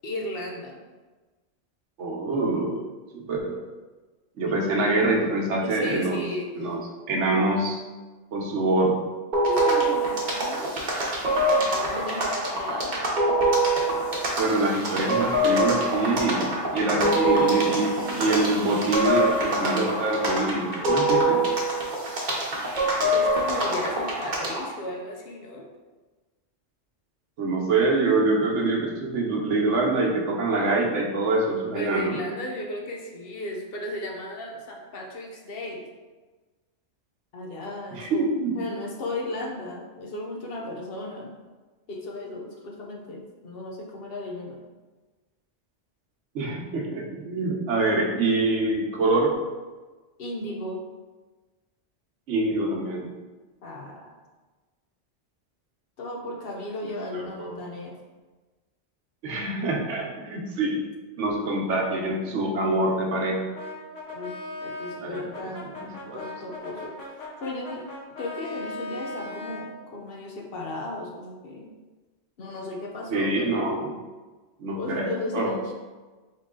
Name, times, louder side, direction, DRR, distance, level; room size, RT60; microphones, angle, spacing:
voice 1, 0.0-0.8 4.5-4.6 5.6-6.7 9.4-10.7 11.5-13.0 16.8-17.5 23.0-25.7 31.7-35.9 37.3-38.3 38.6-41.3 41.9-44.6 50.2-50.8 53.6-54.2 56.0-58.0 64.1-64.4 64.6-65.7 66.1-67.0 67.4-67.8 68.1-71.7 72.4-73.7 74.7-75.7, left 1 dB, 60° left, 0 dB, 0.8 m, -35 dB
voice 2, 2.0-2.9 3.1-3.6 4.4-6.2 6.5-6.8 7.1-7.8 8.3-9.0 14.4-21.4 27.4-32.3 37.9-38.5 46.3-49.3 52.3-53.1 57.1-57.6 59.2-60.8 61.2-63.4 65.0-66.2 73.1-73.9 74.6-75.5, right 2 dB, 85° right, 0 dB, 1.1 m, -25 dB
sound 1, 9.3-24.7, right 1 dB, 45° right, 1.0 m, -25 dB
Brass instrument, 63.5-69.7, left 2 dB, 90° left, 1.2 m, -38 dB
3.7 x 3.7 x 3.6 m, 1.3 s
omnidirectional pair, 1.2 m